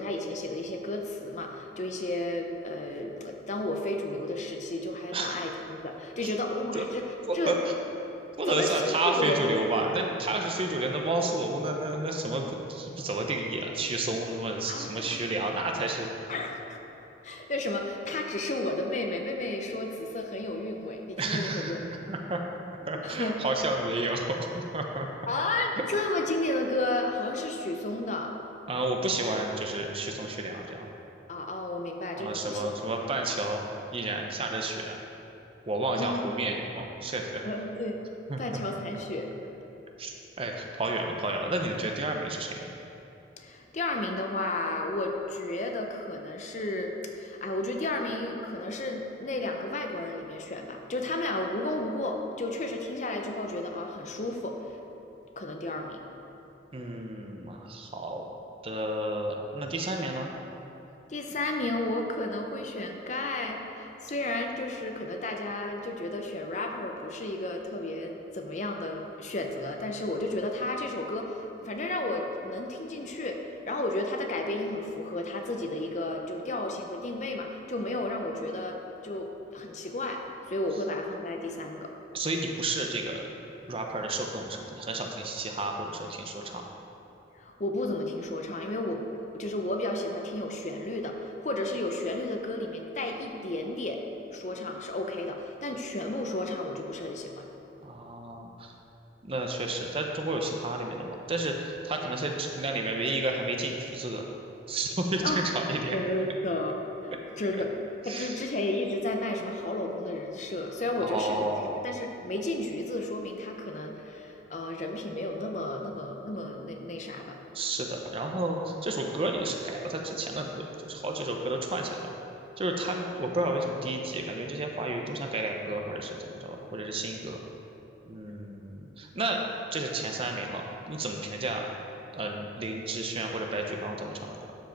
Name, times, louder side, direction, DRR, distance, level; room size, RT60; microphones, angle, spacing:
voice 1, 0.0-7.1 7.3-7.6 8.5-9.8 14.7-15.3 16.3-16.8 17.2-21.9 22.9-23.4 25.3-28.3 31.3-32.9 33.2-33.3 36.0-36.5 37.4-38.0 38.4-39.3 43.4-54.8 55.4-56.0 61.1-81.9 87.4-94.0 94.3-97.5 105.2-105.4 105.9-107.7 108.0-111.5 111.8-117.4, left 2 dB, 40° left, 3 dB, 0.6 m, -33 dB
voice 2, 7.2-7.6 8.4-16.1 21.2-22.4 22.7-25.1 28.7-30.9 32.2-33.6 33.9-35.0 35.7-37.4 38.3-38.6 40.0-42.7 56.7-58.3 58.6-60.3 82.1-83.2 83.7-86.6 97.8-98.7 99.2-104.3 104.7-106.0 108.1-108.4 111.0-111.8 117.5-122.1 122.6-127.4 128.1-129.4 129.7-131.7 132.1-134.5, right 2 dB, 30° right, 2 dB, 0.6 m, -31 dB
12.0 x 5.0 x 4.5 m, 3.0 s
head